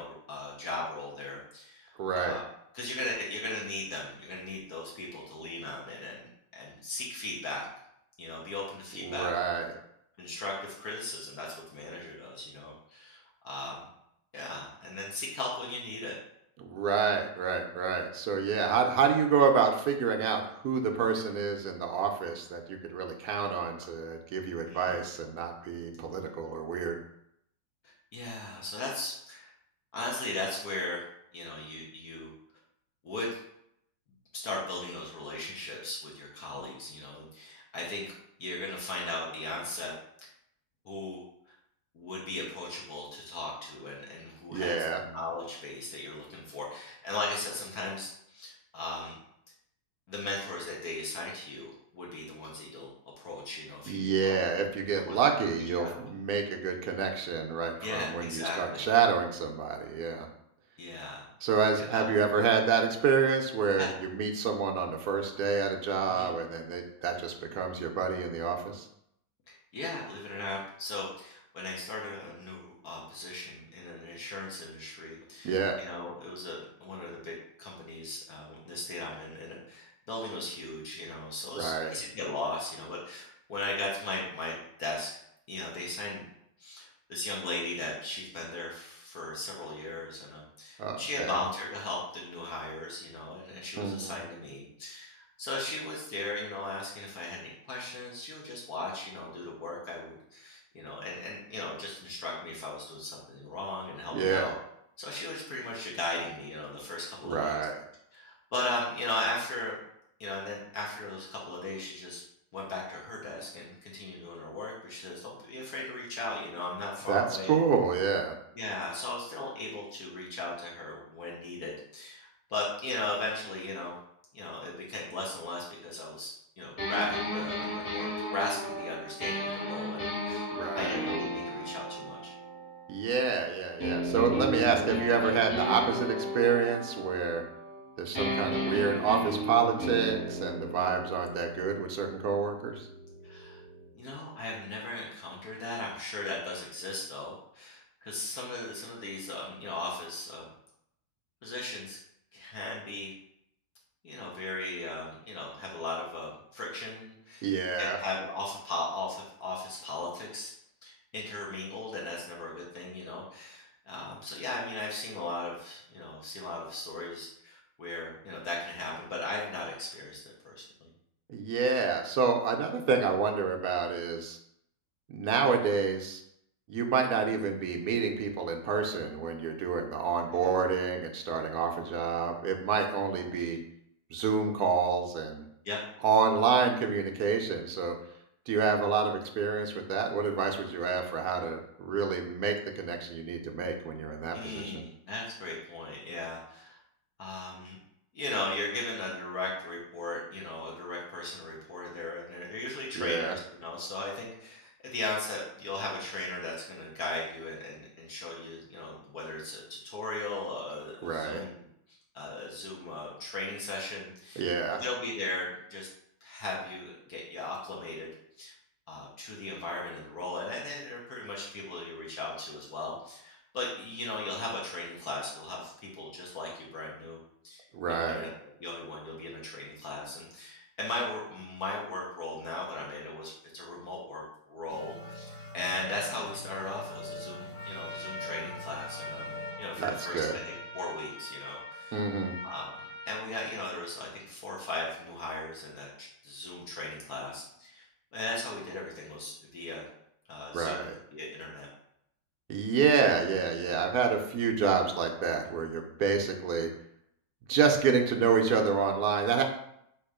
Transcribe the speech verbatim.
uh, job role there, Right. because you're gonna you're gonna need them. You're gonna need those people to lean on and and and seek feedback. You know, be open to feedback, Right. constructive criticism. That's what the manager does. You know, um, yeah, and then seek help when you need it. Right, right, right. So yeah, how how do you go about figuring out who the person is in the office that you could really count on to give you Mm, advice and not be political or weird? yeah, so that's honestly that's where you know you you would start building those relationships with your colleagues. You know, I think you're going to find out at the onset who would be approachable to talk to and, and who has the Yeah. knowledge base that you're looking for. And like I said, sometimes um, the mentors that they assign to you would be the ones that you'll approach, you know, if you need help Yeah, if you get with lucky, with the you'll f- job. make a good connection right from Yeah, when you start exactly. shadowing somebody. Yeah. Yeah. So, as have Yeah. you ever had that experience where Yeah. you meet someone on the first day at a Mhm. job and then they, that just becomes your buddy in the office? Yeah, believe it or not. So when I started a new uh, position in an insurance industry, Yeah. you know, it was a one of the big companies um, in the state I'm in, and the building was huge, you know, so it's Right. easy to get lost, you know. But when I got to my my desk, you know, they assigned this young lady that she's been there for several years, and um, she had Okay. volunteered to help the new hires, you know, and, and she was Mhm. assigned to me. So she was there, you know, asking if I had any questions. She would just watch, you know, do the work. I would, you know, and and you know, just instruct me if I was doing something wrong and help me out. Yeah. So she was pretty much guiding me, you know, the first couple of days. Right. But um, you know, after you know, and then after those couple of days, she just went back to her desk and continued doing her work. But she says, "Don't be afraid to reach out. You know, I'm not far That's away." cool. Yeah. Yeah, so I was still able to reach out to her when needed. But, you know, eventually, you know you know, it became less and less because I was, you know, grabbing the or grasping the understanding of the role, and I didn't Right. really need to reach out too much. Yeah, yeah, yeah. So let me ask, have you ever had the opposite experience where there's some kind of weird office politics and the vibes aren't that good with certain coworkers? You know, I have never encountered that. I'm sure that does exist though, because some of the, some of these um, you know, office um, positions can be, you know, very um, you know, have a lot of um, friction, and Yeah. have often po- office office politics intermingled, and that's never a good thing, you know. Um, so yeah, I mean, I've seen a lot of, you know, seen a lot of stories where, you know, that can happen, but I've not experienced it personally. Yeah. So another thing I wonder about is nowadays, you might not even be meeting people in person when you're doing the Mhm. onboarding and starting off a job. It might only be Zoom calls and Yep. online communication. So, do you have a lot of experience with that? What advice would you have for how to really make the connection you need to make when you're in that position? Mm, that's a great point. Yeah. Um, you know, you're given a direct report, you know, a direct person to report there, and they're, they're usually Yeah. trainers, you know. So I think at the outset, you'll have a trainer that's going to guide you and, and, and show you, you know, whether it's a tutorial, a, a Right. Zoom, a Zoom uh, training session. Yeah. They'll be there, just have you get you acclimated uh, to the environment and the role, and, and then there are pretty much people you reach out to as well. But you know, you'll have a training class. You'll have people just like you, brand new. You know, you're Right. not the only one. You'll be in a training class, and and my work my work role now that I'm in, it was it's a remote work role, and that's how we started off. It was a Zoom, you know, Zoom training class, and um, you know, for the That's first good. I think four weeks, you know, Hmm. um, and we had, you know, there was I think four or five new hires in that tr- Zoom training class, and that's how we did everything was via uh, Zoom, Right. via internet. Yeah, yeah, yeah. I've had a few jobs like that where you're basically just getting to know each other online. That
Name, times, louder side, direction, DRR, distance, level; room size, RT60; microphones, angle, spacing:
voice 1, 0.0-2.4 2.7-7.7 8.2-9.3 10.2-13.8 14.3-16.2 24.6-25.0 28.1-29.5 29.9-31.0 31.3-32.3 33.0-33.4 34.3-38.1 38.4-39.9 40.8-41.2 41.9-49.1 50.1-52.9 53.2-54.4 54.9-55.3 55.8-56.2 57.8-58.9 60.8-61.2 61.9-62.1 63.8-63.9 66.1-66.3 69.5-85.1 85.5-86.2 86.6-104.5 105.0-107.7 108.1-109.7 110.2-112.2 112.5-117.6 118.5-123.9 124.3-130.5 130.7-132.3 143.2-143.6 143.9-150.5 151.4-152.0 152.3-153.1 154.0-157.5 157.8-160.5 160.8-170.9 180.3-180.5 183.1-183.6 185.6-185.8 194.3-196.8 197.2-197.8 198.1-215.9 216.2-218.1 218.4-218.5 218.9-227.6 227.9-228.3 228.6-241.9 242.4-242.7 243.1-247.9 248.1-249.8 250.3-251.7, left 2 dB, 60° left, -3 dB, 1.4 m, -38 dB
voice 2, 2.0-2.4 9.0-9.7 16.6-26.9 44.5-45.0 53.9-60.3 61.4-68.9 75.4-75.8 81.5-82.0 90.8-91.4 93.8-94.2 104.1-104.5 107.2-107.8 117.1-118.3 130.5-131.0 132.9-137.4 138.0-142.9 157.4-158.0 171.3-174.4 175.1-176.2 176.7-183.6 184.1-185.5 186.0-187.9 188.5-194.8 202.9-203.4 211.0-211.4 214.4-214.8 227.7-228.3 239.8-240.3 241.9-242.4 250.5-250.9 252.5-256.7 257.5-259.4, right 6 dB, 65° right, 3 dB, 1.0 m, -28 dB
sound 1, 126.8-133.3 133.8-137.8 138.1-143.9, equal, 40° left, 1.7 m, -35 dB
sound 2, 234.7-242.0, left 2 dB, 80° left, 1.8 m, -44 dB
Trumpet, 237.5-243.2, left 2 dB, 5° left, 1.0 m, -43 dB
3.5 x 3.0 x 4.8 m, 0.74 s
omnidirectional pair, 1.9 m